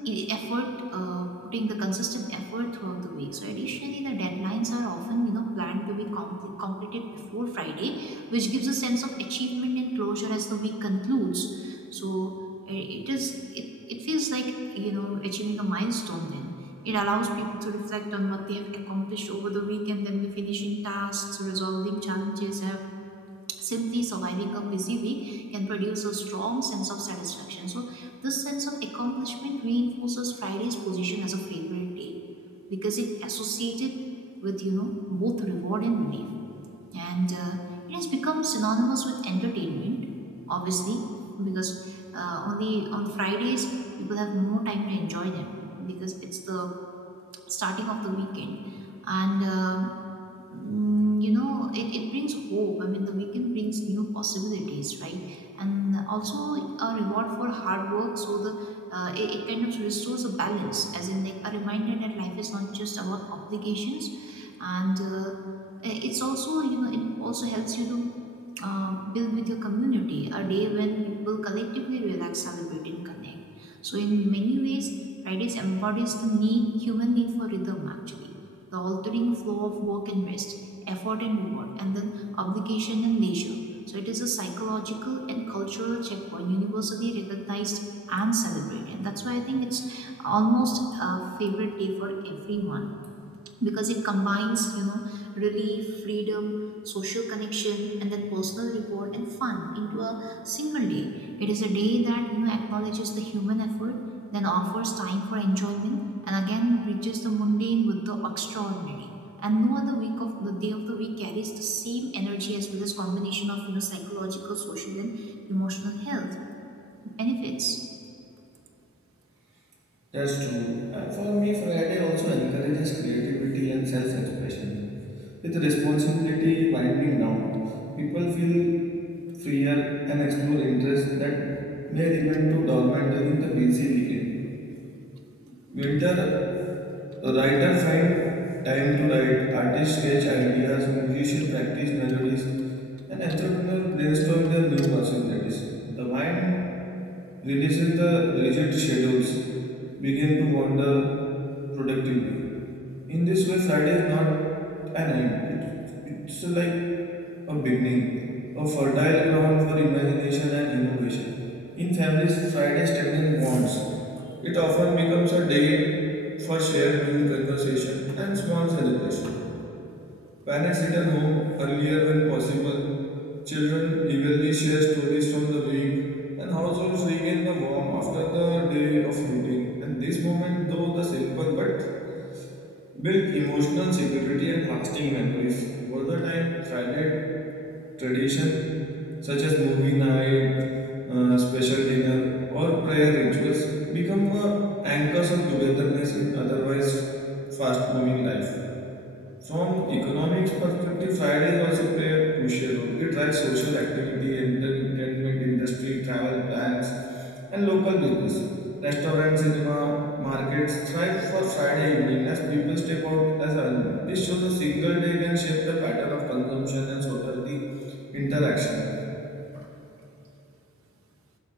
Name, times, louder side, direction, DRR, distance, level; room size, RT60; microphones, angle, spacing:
voice 1, 0.0-12.3 12.7-13.6 13.9-16.5 16.8-22.8 23.5-32.1 32.7-33.9 34.4-36.3 36.9-37.6 37.9-40.0 40.5-41.0 41.4-43.7 44.0-46.7 47.5-49.9 50.5-65.3 65.8-68.1 68.6-74.9 75.2-78.3 78.7-80.5 80.9-83.6 83.9-87.8 88.1-92.9 93.6-104.0 104.3-109.1 109.4-116.3 117.2-117.8, right 2 dB, 65° right, 2 dB, 1.0 m, -29 dB
voice 2, 120.1-124.8 125.4-127.6 128.0-128.7 129.4-131.5 131.9-134.3 135.7-136.3 137.2-138.4 138.6-142.5 143.1-145.6 145.9-146.6 147.4-149.4 150.0-151.1 151.7-152.4 153.1-154.4 154.9-155.6 156.1-156.8 157.5-158.1 158.5-161.3 161.8-163.8 164.4-165.9 166.4-169.4 170.5-173.0 173.5-176.0 176.4-181.7 182.3-182.4 182.9-187.1 188.0-188.7 189.2-190.5 191.0-197.1 197.6-198.5 199.4-208.4 208.8-217.6 218.1-218.8, equal, 30° right, -5 dB, 2.2 m, -24 dB
15.0 x 6.0 x 4.9 m, 3.0 s
head